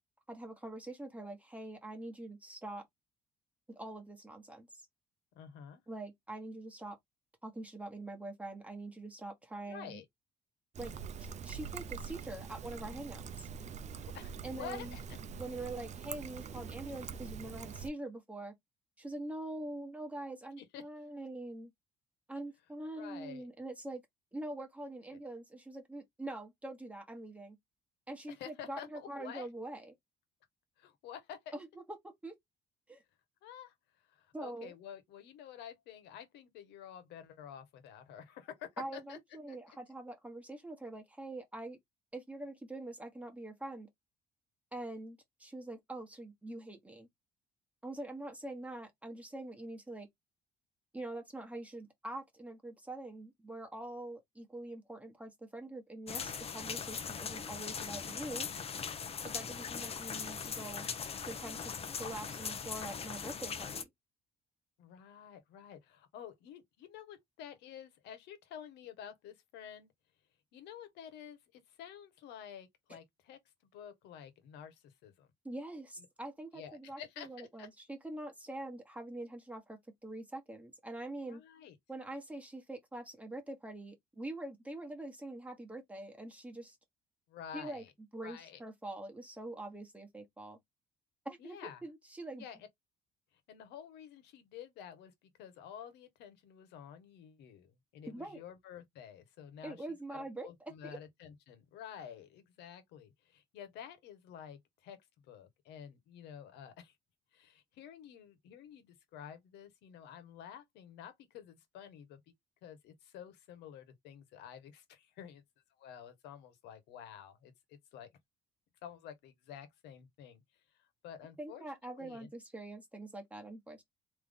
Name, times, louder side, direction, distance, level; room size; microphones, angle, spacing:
voice 1, 0.3-2.8 3.7-4.9 5.9-7.0 7.4-10.0 10.8-10.9 11.4-13.5 14.4-14.9 15.4-18.5 19.0-21.7 22.3-24.0 24.3-27.6 28.1-29.9 31.5-31.7 32.0-32.4 32.9-33.0 34.3-34.7 38.8-41.8 42.1-43.9 44.7-47.1 47.8-50.1 50.9-58.5 59.2-60.9 61.3-61.7 62.0-63.9 72.9-73.0 75.4-81.4 81.9-86.8 87.5-87.8 88.1-90.6 91.2-92.4 98.1-98.4 99.6-101.0 121.4-123.8, right 2 dB, 10° right, 1.3 m, -44 dB
voice 2, 5.3-5.8 9.7-10.0 14.0-15.0 20.6-20.8 23.0-23.5 25.1-25.2 28.3-29.5 30.8-31.5 33.4-33.7 34.1-39.2 39.5-39.8 56.9-57.3 59.6-59.7 64.8-69.9 70.5-73.4 73.7-75.3 76.0-76.1 76.5-77.7 81.3-81.8 87.3-87.9 88.2-88.6 91.4-91.8 92.4-92.6 93.5-99.9 100.1-105.0 105.3-106.9 107.3-112.2 112.6-115.4 115.8-118.1 118.8-120.4 120.7-121.6 121.9-122.3, left 8 dB, 85° left, 1.3 m, -50 dB
Trickle dribble, 10.7-17.9, right 6 dB, 45° right, 0.6 m, -44 dB
sound 1, 56.1-63.8, left 6 dB, 35° left, 0.8 m, -40 dB
3.7 x 3.0 x 3.6 m
cardioid pair, 110°, 17 cm